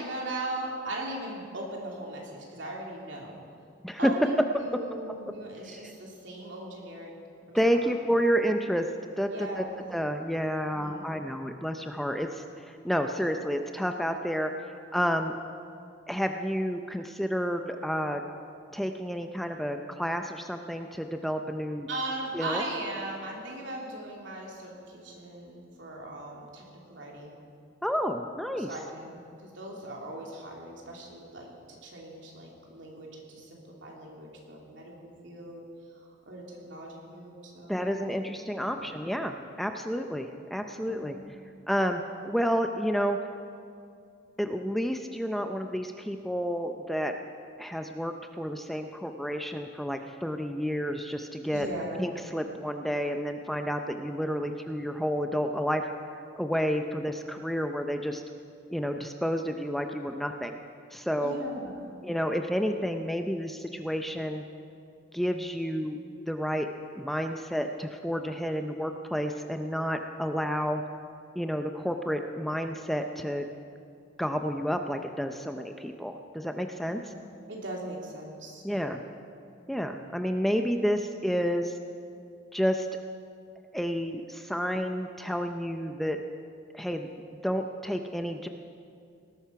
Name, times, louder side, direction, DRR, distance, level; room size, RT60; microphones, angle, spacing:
voice 1, 0.0-3.4 4.0-7.1 7.5-7.8 9.3-9.8 10.7-11.0 21.9-26.6 26.9-27.4 28.6-35.6 36.3-37.8 38.7-38.9 40.7-41.3 51.5-52.0 61.2-61.9 76.9-77.2 77.5-78.6, right 1 dB, 70° right, -2 dB, 3.1 m, -39 dB
voice 2, 7.5-8.9 9.2-14.5 14.9-15.3 16.1-18.2 18.7-21.9 22.3-22.6 27.8-28.8 37.7-41.2 41.7-43.2 44.4-47.1 47.6-51.7 52.0-55.9 56.4-58.2 58.7-60.6 60.9-61.3 62.0-64.4 65.1-66.0 66.3-66.7 66.9-70.8 71.4-73.4 74.2-77.1 78.6-79.0 79.7-81.8 82.5-82.9 83.7-86.2 86.7-87.1 87.4-88.5, equal, ahead, 5 dB, 0.5 m, -30 dB
19.0 x 13.0 x 5.8 m, 2.4 s
head